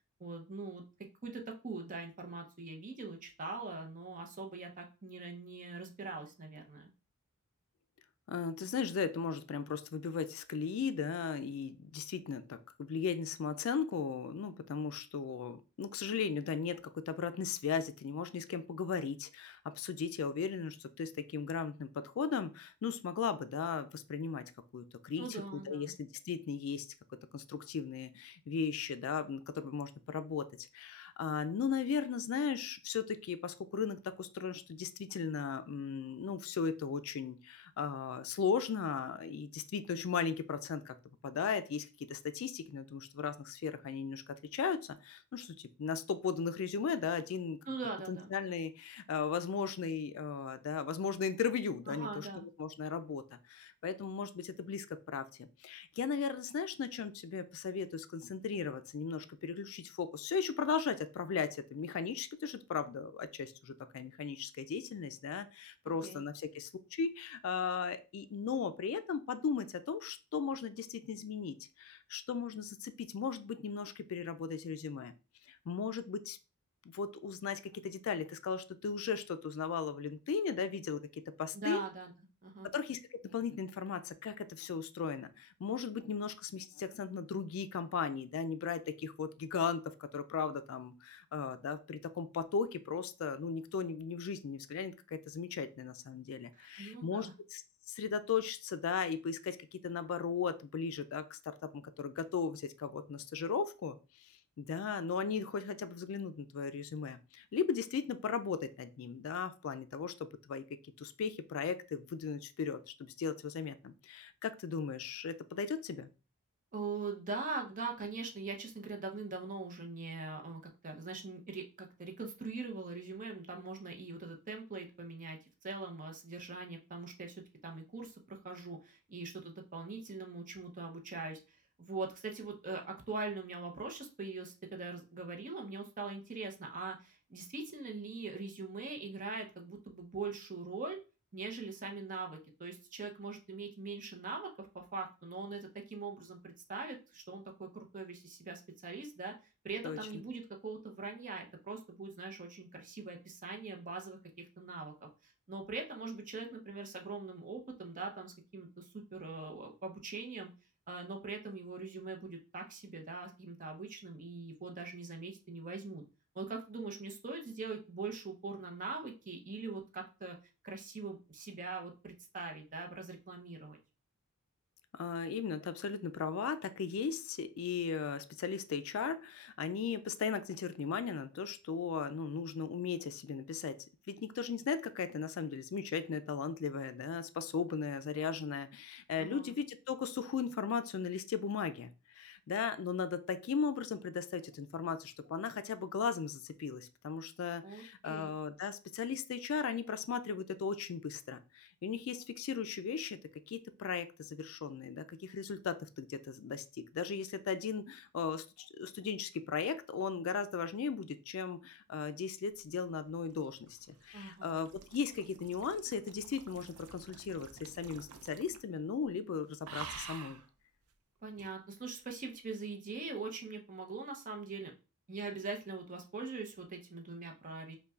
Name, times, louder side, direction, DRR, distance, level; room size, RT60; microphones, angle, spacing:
voice 1, 0.2-0.8 1.2-6.9 25.2-25.9 47.7-48.3 51.9-52.5 66.0-66.2 81.5-82.1 82.4-82.7 96.5-97.3 116.7-127.3 127.6-141.0 141.3-149.3 149.6-160.5 160.9-166.0 166.3-170.4 170.6-173.8 189.2-189.5 197.6-198.3 214.1-214.6 221.2-224.7 225.1-227.8, right 3 dB, 35° right, 3 dB, 0.7 m, -42 dB
voice 2, 8.3-24.5 24.7-25.3 25.5-26.9 27.3-30.5 30.7-41.0 41.2-47.6 48.1-75.1 75.5-76.4 76.9-81.1 81.4-81.8 82.6-97.6 97.9-104.0 104.6-116.1 149.8-150.0 174.9-203.2 203.5-206.6 206.9-213.8 214.0-220.4, left 6 dB, 65° left, 12 dB, 0.3 m, -37 dB
male drinking slurping aaaaaaaaaaah small belch, 213.0-218.8 219.0-219.3 219.6-220.5 221.4-221.5, right 7 dB, 90° right, 0.5 m, -50 dB
5.4 x 2.2 x 2.3 m, 0.31 s
head